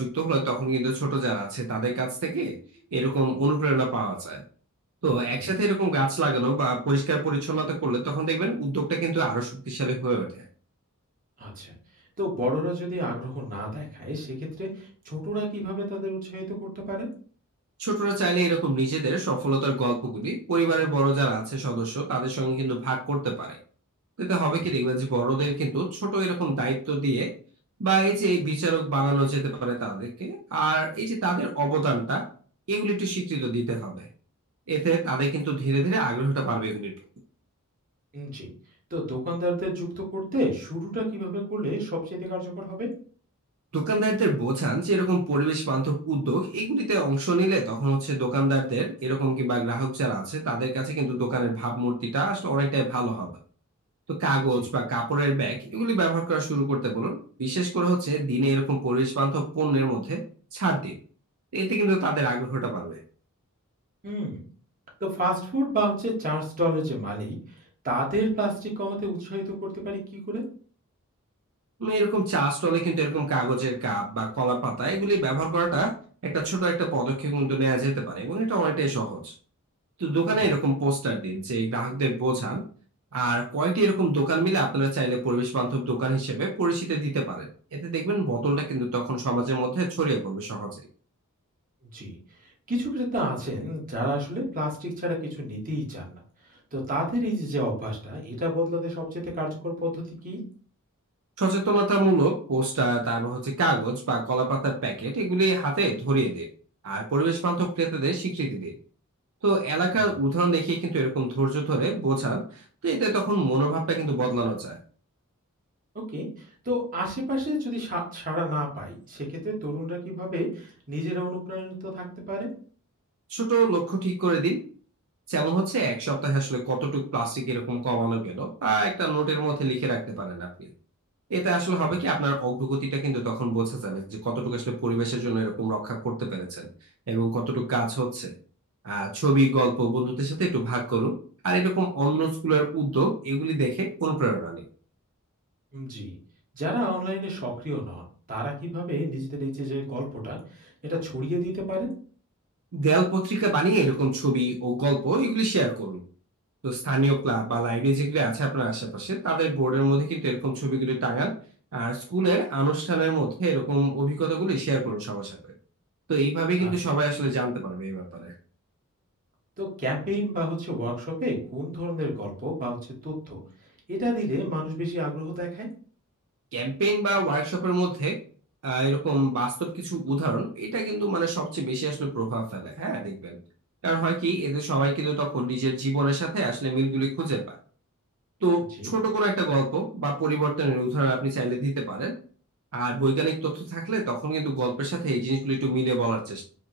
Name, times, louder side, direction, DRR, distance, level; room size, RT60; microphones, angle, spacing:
voice 1, 0.0-2.6 2.9-4.4 5.0-10.4 17.8-23.6 24.2-27.3 27.8-32.2 32.7-34.1 34.7-36.9 43.7-53.3 54.1-60.2 60.5-61.0 61.5-63.0 71.8-75.9 76.2-79.3 80.0-82.6 83.1-90.8 101.4-106.5 106.8-108.7 109.4-114.8 123.3-124.6 125.3-130.7 131.3-136.7 137.1-138.3 138.8-141.2 141.4-144.6 152.7-156.0 156.6-161.3 161.7-165.5 166.1-168.3 176.5-178.2 178.6-183.4 183.8-187.6 188.4-192.1 192.7-196.4, right 2 dB, 70° right, 2 dB, 0.6 m, -25 dB
voice 2, 11.4-11.7 12.2-17.1 24.5-24.7 38.1-38.5 38.9-42.9 54.5-54.6 64.0-64.4 65.0-67.4 67.8-70.4 80.3-80.4 91.9-92.2 92.7-96.2 96.7-100.4 116.1-116.3 116.6-122.5 131.8-131.9 145.7-146.2 146.5-148.0 148.3-151.9 166.6-166.7 169.6-172.8 173.0-173.4 173.9-175.7 188.8-188.9, equal, 40° right, 0 dB, 1.3 m, -30 dB
4.8 x 2.8 x 2.9 m, 0.43 s
head